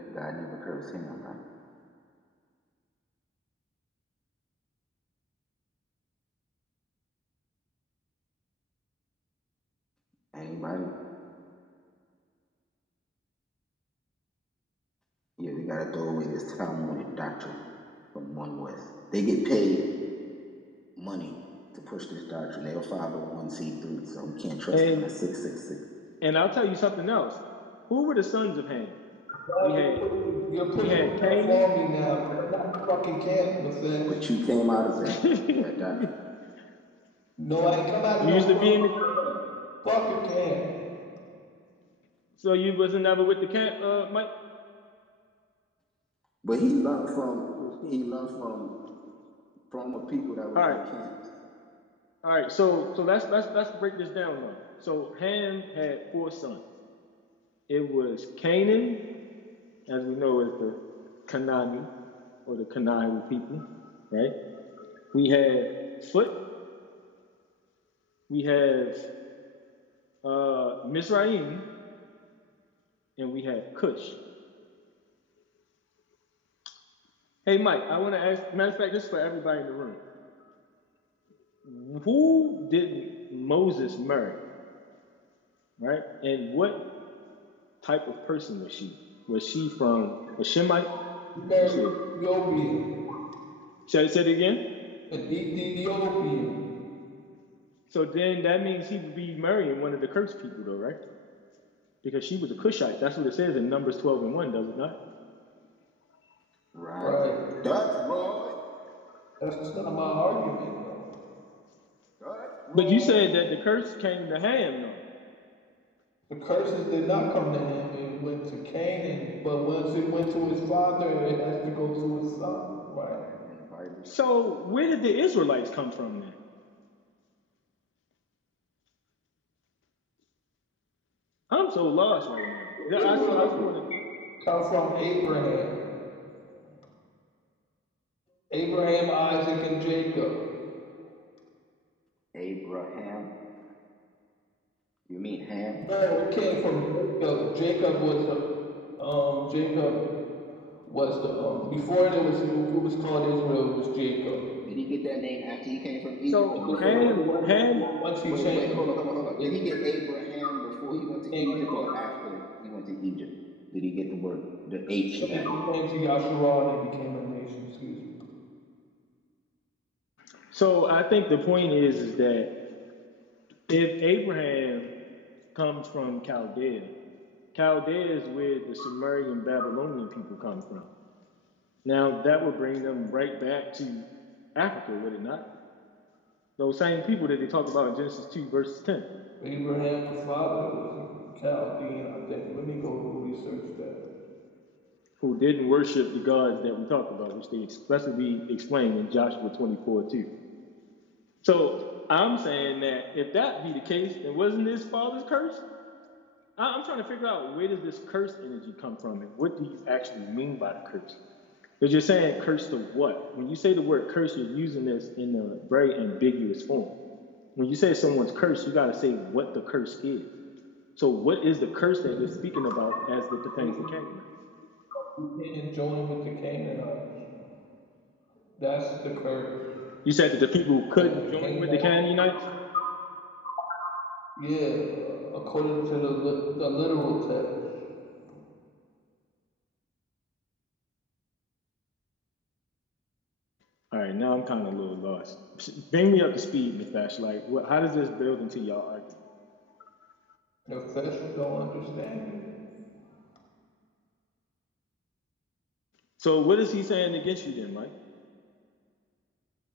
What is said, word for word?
God never cursed him, right? Anybody? Yeah, they gotta throw away this Talmudic doctrine from One West. They get paid money to push this doctrine. They're five oh one c three, so we can't trust and, them at six six six. And I'll tell you something else. Who were the sons of Ham? We had, You're putting we had Cain. Me now. Not fucking can't. But you came out of that. that doctrine. No, I ain't come out of You used to be in the fucking camp. So you wasn't never with the camp, uh, Mike? But he learned from he learned from from the people that were All right. in camps. All right, so so let's let's let's break this down now. So Ham had four sons. It was Canaan, as we know as the Kanani or the Kanai people, right? We had Foot. We have uh, Mizraim, and we have Cush. Hey, Mike, I want to ask, matter of fact, this is for everybody in the room. Who did Moses marry? Right? And what type of person was she? Was she from a Shemite? Ethiopian. Shall I say it again? Ethiopian. So then that means he would be marrying one of the cursed people, though, right? Because she was a Cushite. That's what it says in Numbers twelve and one, does it not? Right. That's right. That's not my argument. Right. But you said that the curse came to Ham, though. The curses did not come to him. It went to Canaan. But once it went to his father, it has to go to his son. Right. So where did the Israelites come from then? I'm so lost right now. I, I, I wanna... Come from Abraham. Abraham, Isaac, and Jacob. Abraham? You mean Ham? No, it came from Jacob. Jacob was the um. Jacob was the um. Before it was it was called Israel. It was Jacob. Did he get that name after he came from Egypt? So Ham, Ham. Once he wait, changed. Wait, hold on, hold on, hold on. Did he get Abraham before he went to Egypt or after he went to Egypt? Did he get the word the H? He came to Yasharal and became a nation. Excuse me. So I think the point is, is that if Abraham comes from Chaldea, Chaldea is where the Sumerian Babylonian people come from. Now that would bring them right back to Africa, would it not? Those same people that they talk about in Genesis two, verse ten. Abraham's father was a Chaldean, I think. Let me go research that. Who didn't worship the gods that we talked about, which they explicitly explained in Joshua twenty-four two. So I'm saying that if that be the case, then wasn't his father's curse? I'm trying to figure out, where does this curse energy come from, and what do you actually mean by the curse? Because you're saying curse to what? When you say the word curse, you're using this in a very ambiguous form. When you say someone's curse, you got to say what the curse is. So what is the curse that you're speaking about as it pertains to Canaan? You can't join with the Canaanites. That's the curse. You said that the people couldn't join with the Canaanites? Yeah, according to the, the literal text. All right, now I'm kind of a little lost. Bring me up to speed, Nefesh. Like, what, how does this build into y'all argument? Nefesh don't understand it. So what is he saying against you then, Mike?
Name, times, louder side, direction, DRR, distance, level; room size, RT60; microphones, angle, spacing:
voice 1, 0.1-1.4 10.3-10.9 15.4-17.6 18.1-19.8 21.0-21.3 21.7-25.8 34.1-35.9 46.4-47.4 47.9-48.7 49.7-51.1 106.7-107.1 107.6-108.5 112.2-113.2 123.2-124.0 142.3-143.3 145.1-145.8 154.7-157.2 158.3-163.3 163.7-164.4 164.7-165.5, equal, 5° left, -2 dB, 1.0 m, -32 dB
voice 2, 24.7-25.1 26.2-27.4 27.9-28.9 29.6-30.0 30.8-31.6 35.0-36.1 38.2-38.9 42.4-44.3 47.5-48.0 50.6-50.8 52.2-56.6 57.7-59.0 59.9-60.8 61.3-61.9 62.5-63.7 64.1-64.3 64.8-65.7 66.0-66.4 68.3-69.1 70.2-71.6 73.2-74.1 76.7-76.8 77.5-80.0 81.7-84.4 85.8-86.8 87.8-89.0 89.3-90.9 91.6-91.9 93.9-94.6 97.9-101.0 102.0-105.0 106.8-106.9 112.7-115.0 124.1-126.3 131.5-134.0 156.3-156.6 156.8-157.8 170.5-172.5 173.7-174.9 175.6-176.9 177.5-180.8 181.9-184.0 184.6-185.4 186.6-189.1 195.2-200.3 201.4-201.8 202.1-205.6 206.6-211.0 211.8-216.9 217.6-220.2 221.0-222.3 222.5-224.2 229.9-232.4 243.9-249.0 256.2-257.9, left 5 dB, 75° left, 9 dB, 0.4 m, -26 dB
voice 3, 29.5-34.1 37.4-38.7 39.0-39.3 39.8-40.7 91.3-91.9 92.2-93.2 95.1-96.6 107.0-107.4 109.4-111.1 116.3-123.2 132.8-133.6 134.5-136.0 138.5-140.4 145.8-148.4 149.0-150.1 150.9-154.4 156.5-157.5 157.7-158.6 159.4-159.5 160.4-160.5 160.9-161.0 161.3-161.4 165.3-168.1 178.8-178.9 189.4-194.0 222.1-222.2 223.5-223.7 224.9-225.0 225.3-227.0 228.6-229.6 231.0-231.1 231.4-231.9 232.2-232.3 232.7-232.8 233.8-233.9 234.4-237.6 238.3-238.4 250.7-252.4, equal, 35° left, -1 dB, 2.7 m, -28 dB
25.0 x 17.0 x 2.4 m, 2.3 s
head